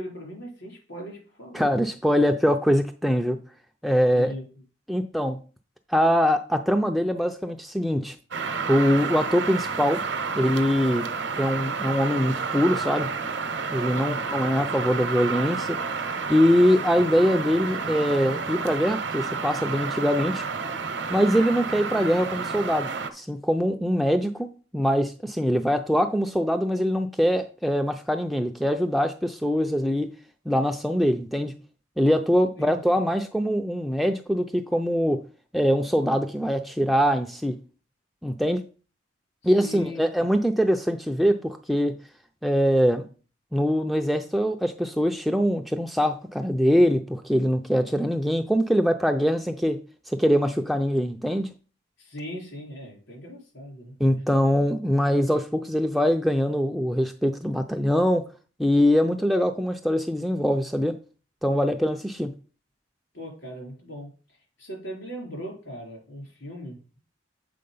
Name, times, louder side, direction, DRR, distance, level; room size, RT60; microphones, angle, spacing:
voice 1, 0.0-1.8 4.1-4.4 13.9-14.3 32.6-33.1 39.4-40.0 52.0-54.0 54.3-54.5 63.1-64.1 64.6-67.0, equal, 70° left, -1 dB, 4.1 m, -39 dB
voice 2, 1.5-3.4 3.8-4.3 4.9-5.4 5.9-8.1 8.7-10.0 10.3-11.0 11.4-13.1 13.7-15.8 16.3-20.4 21.1-30.1 30.5-31.5 32.0-35.2 35.5-37.6 38.2-38.6 39.4-42.0 42.4-43.1 43.5-49.8 50.1-51.5 54.0-58.2 58.6-61.0 61.4-62.3, equal, ahead, 5 dB, 0.3 m, -23 dB
sound 1, 8.3-23.1, right 5 dB, 65° right, 0.7 m, -30 dB
7.7 x 4.2 x 5.4 m, 0.37 s
head